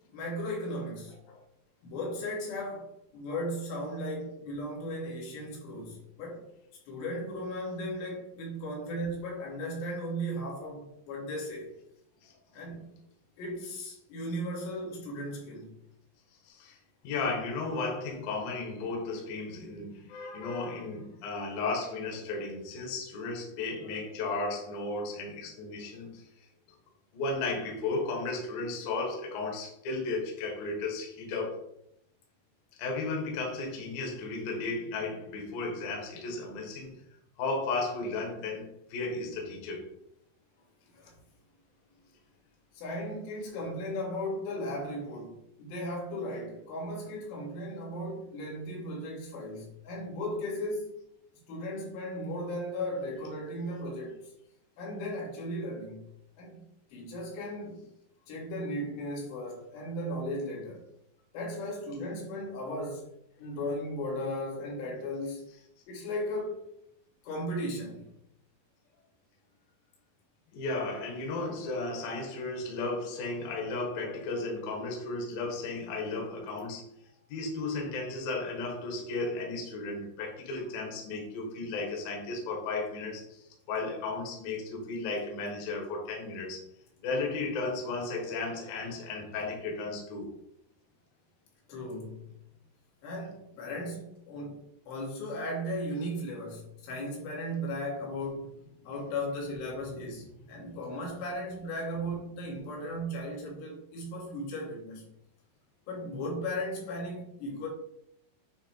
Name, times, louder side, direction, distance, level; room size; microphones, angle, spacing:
voice 1, 0.1-1.1 1.8-6.5 6.9-11.7 12.5-12.9 13.4-15.7 40.9-41.1 42.7-50.9 51.5-54.2 54.8-56.1 56.4-56.6 56.9-57.9 58.3-60.8 61.3-63.1 63.4-65.5 65.9-66.6 67.2-68.1 91.7-92.3 93.0-98.5 98.9-105.1 105.9-107.7, equal, 80° left, 3.9 m, -36 dB
voice 2, 16.4-16.8 17.0-26.3 27.1-31.7 32.8-36.9 37.4-39.9 70.5-76.9 77.3-86.6 87.0-90.3, left 3 dB, 65° left, 2.8 m, -34 dB
9.2 x 3.1 x 4.4 m
omnidirectional pair, 4.9 m